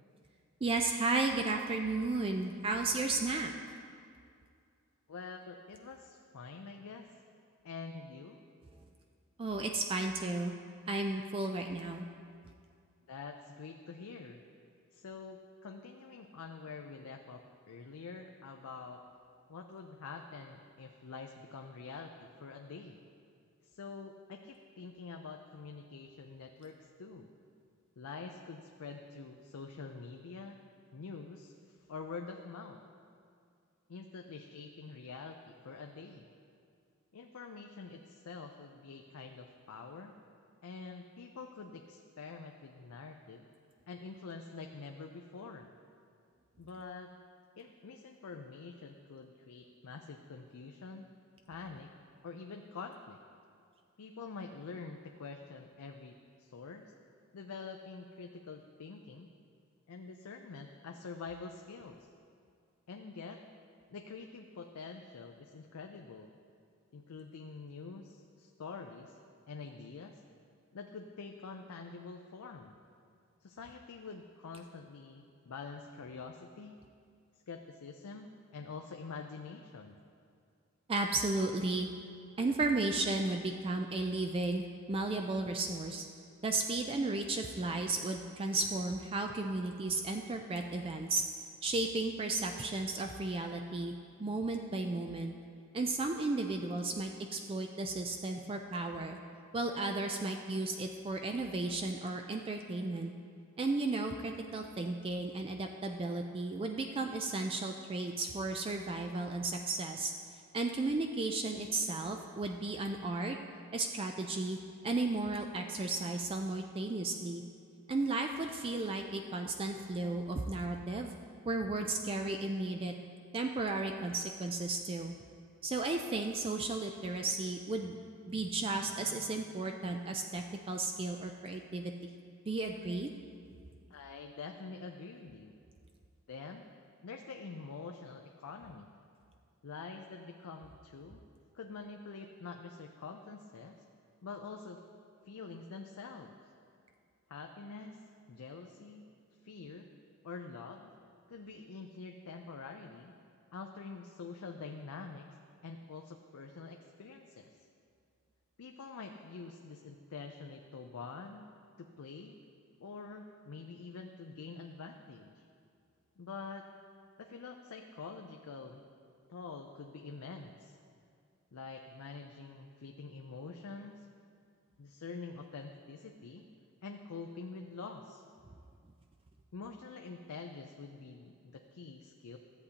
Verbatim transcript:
Yes, hi, good afternoon. How's your snack? Well, it was fine, I guess. And you? Oh, it's fine too. I'm full right now. That's great to hear. So, continuing on where we left off earlier about what would happen if lies become reality for a day. So, I keep thinking about communication networks too. Lies could spread through social media, news, or word of mouth, instantly shaping reality for a day. Information itself would be a kind of power, and people could experiment with narrative and influence like never before. But in- misinformation could create massive confusion, panic, or even conflict. People might learn to question every source, developing critical thinking and discernment as survival skills. And yet, the creative potential is incredible, including news, stories, and ideas that could take on tangible form. Society would constantly balance curiosity, skepticism, and also imagination. Absolutely. Information would become a living, malleable resource. The speed and reach of lies would transform how communities interpret events, shaping perceptions of reality moment by moment. And some individuals might exploit the system for power, while others might use it for innovation or entertainment. And you know, critical thinking and adaptability would become essential traits for survival and success. And communication itself would be an art, a strategy, and a moral exercise simultaneously. And life would feel like a constant flow of narrative where words carry immediate, temporary consequences too. So I think social literacy would be just as, as important as technical skill or creativity. Do you agree? I definitely agree with you. Then, there's the emotional economy. Lies that become true could manipulate not just circumstances, but also feelings themselves. Happiness, jealousy, fear, or love could be engineered temporarily, altering social dynamics and also personal experiences. People might use this intentionally to bond, to play, or maybe even to gain advantage. But the philo- psychological toll could be immense, like managing fleeting emotions, discerning authenticity, and coping with loss. Emotional intelligence would be the key skill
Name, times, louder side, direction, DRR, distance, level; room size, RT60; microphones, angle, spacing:
voice 1, 0.6-3.8 9.4-10.5 10.9-12.1 80.9-81.9 82.4-86.1 86.4-91.2 91.6-93.9 94.2-95.3 95.7-99.2 99.5-103.1 103.6-110.1 110.5-113.4 113.7-114.6 114.8-117.4 117.9-121.1 121.4-122.9 123.3-125.2 125.6-128.0 128.3-132.1 132.5-133.1, right 2 dB, 25° right, 4 dB, 0.3 m, -34 dB
voice 2, 5.1-7.1 7.6-8.4 13.1-14.4 14.9-17.4 17.7-19.0 19.5-23.0 23.6-27.3 28.0-30.6 30.9-32.8 33.9-36.3 37.1-40.2 40.6-43.5 43.9-45.7 46.6-47.1 47.6-51.0 51.5-51.9 52.2-53.2 54.0-56.9 57.3-59.3 59.9-62.0 62.9-63.4 63.9-66.3 66.9-69.2 69.5-70.2 70.7-72.8 73.4-76.8 77.5-80.0 133.9-135.5 136.3-136.6 137.0-138.9 139.6-141.2 141.5-143.8 144.2-144.8 145.2-146.3 147.3-148.0 148.3-149.0 149.4-149.9 150.2-150.9 151.3-153.1 153.5-155.3 155.6-157.5 158.6-161.5 161.8-162.4 162.8-165.4 166.2-166.7 167.2-168.8 169.3-170.8 171.5-174.1 174.8-176.4 176.8-178.2 179.5-182.4, left 4 dB, 90° left, 4 dB, 0.5 m, -46 dB
13.5 x 8.0 x 2.8 m, 2.3 s
head